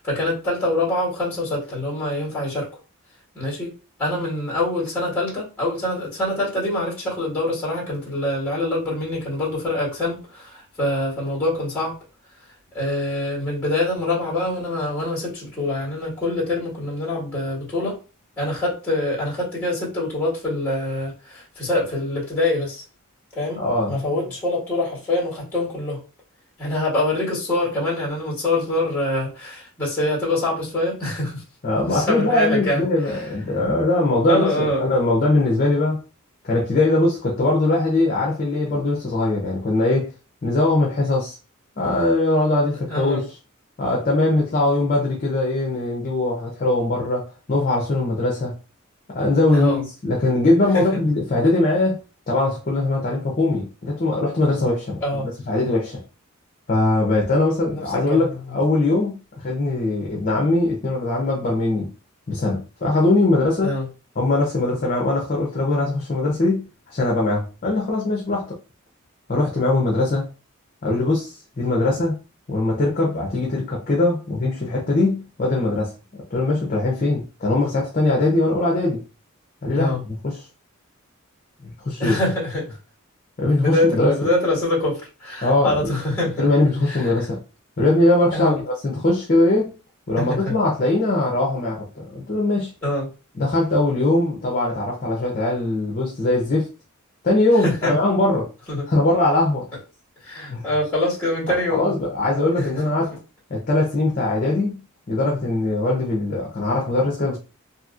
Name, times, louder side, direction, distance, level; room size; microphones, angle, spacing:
voice 1, 0.0-2.7 3.3-3.7 4.0-11.9 12.7-18.0 18.4-22.8 23.3-23.6 23.9-26.0 26.6-31.4 31.9-33.2 34.3-34.9 42.9-43.3 49.5-49.8 50.7-50.9 55.0-55.3 57.7-58.6 63.6-63.8 79.7-80.0 82.0-82.7 83.5-86.5 86.9-87.2 88.3-88.6 90.1-90.5 92.8-93.1 97.6-97.9 98.7-98.9 100.2-101.8 102.6-103.0, left 1 dB, 5° left, 1.5 m, -25 dB
voice 2, 23.6-24.0 31.6-36.0 36.4-40.1 40.4-41.4 41.8-43.3 43.8-48.5 49.1-55.0 55.5-56.0 56.7-61.9 62.3-63.8 64.2-68.6 69.3-70.3 70.8-72.2 72.5-75.9 76.3-79.0 79.6-80.5 81.6-82.2 83.4-84.1 85.4-85.9 86.4-87.4 87.8-89.7 90.1-92.7 93.4-96.7 97.2-98.5 98.9-99.7 100.5-100.7 101.5-103.1 103.5-104.8 105.1-107.4, left 2 dB, 40° left, 0.6 m, -21 dB
2.8 x 2.7 x 2.4 m
head